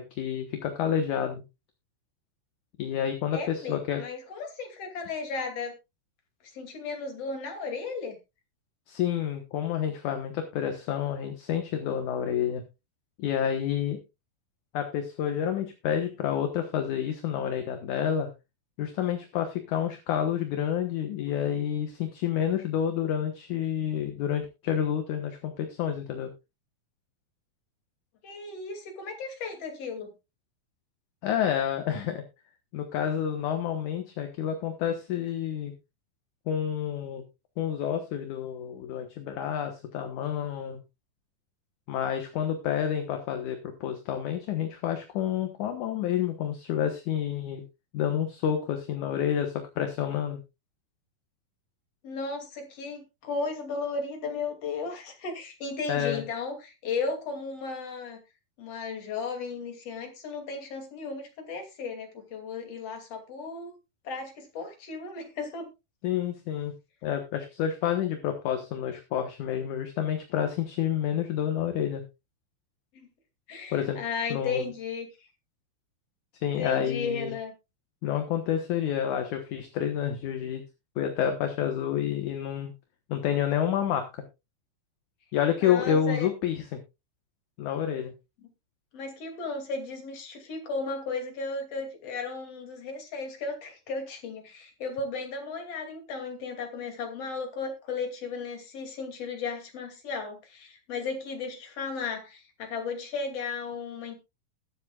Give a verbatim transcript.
que fica calejado. E aí quando a É pessoa mesmo? quer Mas como assim fica calejada? Sentir menos dor na orelha? sim, como a gente faz muita pressão, a gente sente dor na orelha. E aí a pessoa geralmente pede para outra fazer isso na orelha dela, justamente para ficar uns calos grandes e aí sentir menos dor durante, durante as lutas nas competições, entendeu? Que isso? E como é que é feito aquilo? É, no caso, normalmente aquilo acontece com, com os ossos do, do antebraço, da mão, mas quando pedem para fazer propositalmente, a gente faz com, com a mão mesmo, como se estivesse dando um soco assim na orelha, só que pressionando. Nossa, que coisa dolorida, meu Deus. Entendi. É, Então, eu, como uma, uma jovem iniciante, isso não tem chance nenhuma de acontecer, né? Porque eu vou ir lá só por prática esportiva mesmo. sim, sim. É, as pessoas fazem de propósito no esporte mesmo, justamente para sentir menos dor na orelha. Por exemplo, Ah, no, entendi. sim, Entendi, aí Renan. não aconteceria. Eu acho que eu fiz três anos de jiu-jitsu, fui até a faixa azul e, e não, não tenho nenhuma marca. E olha que eu, eu Nossa, uso piercing na orelha. mas que bom, você desmistificou uma coisa que, eu, que eu- era um dos receios que eu, que eu tinha. Eu vou bem dar uma olhada então em tentar começar alguma aula co- coletiva nesse sentido de arte marcial. Mas aqui, deixa eu te falar, acabou de chegar uma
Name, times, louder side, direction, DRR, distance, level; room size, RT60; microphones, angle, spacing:
voice 1, 0.0-1.4 2.8-4.0 8.9-12.6 13.2-14.0 14.7-18.3 18.8-26.3 31.2-32.2 32.7-35.7 36.5-37.2 37.6-40.8 41.9-47.6 47.9-50.4 55.9-56.2 66.0-66.7 67.0-72.0 73.7-74.0 74.3-74.6 76.3-77.3 78.0-80.6 81.0-82.7 83.1-84.1 85.3-86.8 87.6-88.1, left 9 dB, 65° left, 6 dB, 2.5 m, -29 dB
voice 2, 3.3-5.7 6.5-8.2 28.2-30.1 52.0-58.2 58.6-63.8 64.0-65.6 72.9-73.1 73.5-75.3 76.6-77.5 85.6-86.3 88.9-104.2, left 4 dB, 45° left, 4 dB, 3.5 m, -35 dB
21.0 x 7.6 x 2.4 m, 0.25 s
omnidirectional pair, 3.9 m